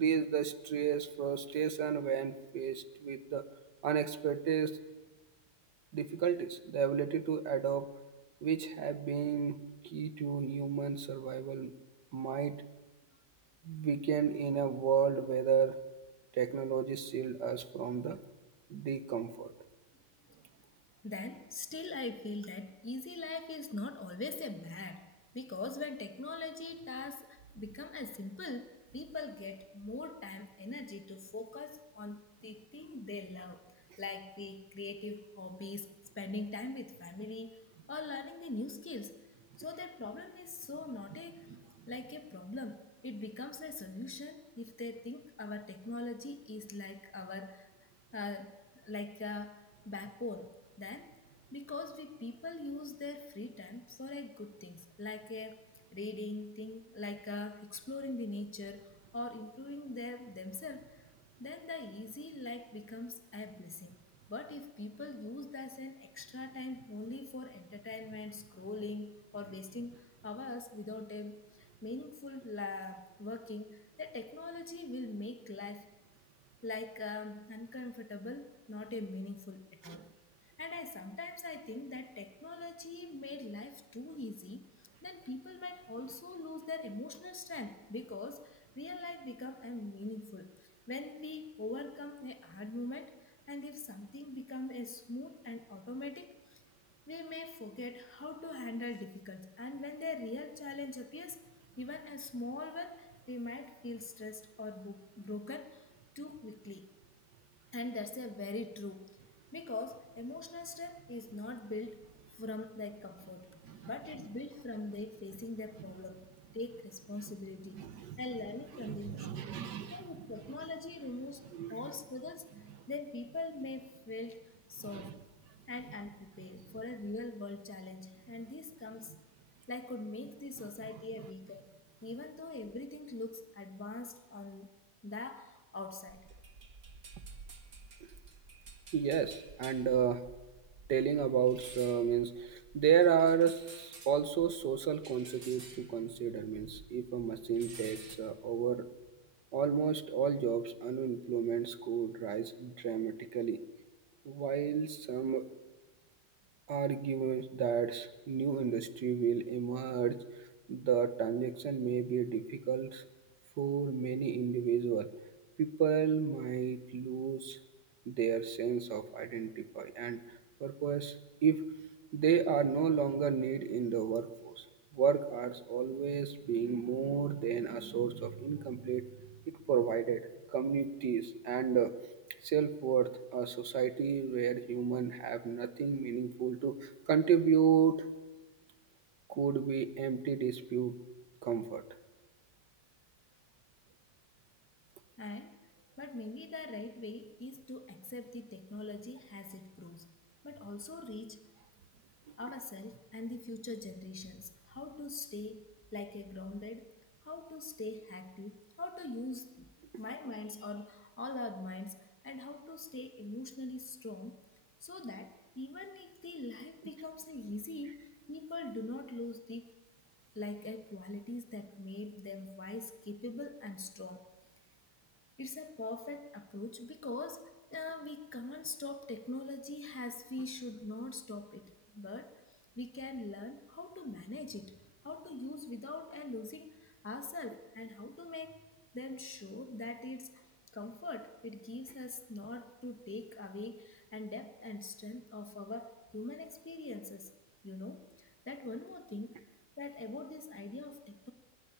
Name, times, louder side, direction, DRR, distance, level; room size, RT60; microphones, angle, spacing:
voice 1, 0.0-3.5 3.8-4.8 5.9-7.9 8.4-9.6 9.8-11.7 12.1-12.6 13.6-15.8 16.3-18.2 18.7-19.5 41.5-41.6 79.8-80.0 113.7-113.8 117.7-118.2 118.8-120.0 121.6-121.8 124.8-125.1 138.9-140.2 140.9-148.9 149.5-153.6 154.3-155.5 156.7-160.2 160.7-163.0 163.6-165.1 165.6-167.6 168.1-170.2 170.6-171.2 171.4-171.6 172.1-174.7 174.9-179.1 179.7-181.9 182.4-188.1 189.3-191.0 191.4-191.8, right 7 dB, 80° right, 14 dB, 1.8 m, -32 dB
voice 2, 21.0-33.6 34.0-37.6 37.9-39.2 39.6-41.6 41.9-47.7 48.1-51.1 51.5-55.7 55.9-61.0 61.4-64.0 64.3-75.9 76.6-80.1 80.6-96.6 97.1-101.4 101.8-105.9 106.1-106.9 107.7-109.2 109.5-112.1 112.3-113.6 113.9-116.3 116.5-117.9 118.2-119.5 119.9-121.4 121.7-122.5 122.9-124.4 124.7-125.2 125.7-129.1 129.7-131.7 132.0-134.8 135.0-136.3 195.2-195.6 196.0-200.1 200.4-201.4 202.4-206.9 207.2-209.7 210.0-214.4 214.8-219.7 220.3-224.2 225.4-238.6 238.9-240.4 240.7-247.3 247.6-249.4 249.8-251.3, left 2 dB, 10° left, 10 dB, 1.3 m, -43 dB
sound 1, 136.1-146.9 147.2-148.2, right 4 dB, 60° right, 2.7 m, -52 dB
23.5 x 21.5 x 8.6 m, 1.2 s
omnidirectional pair, 1.8 m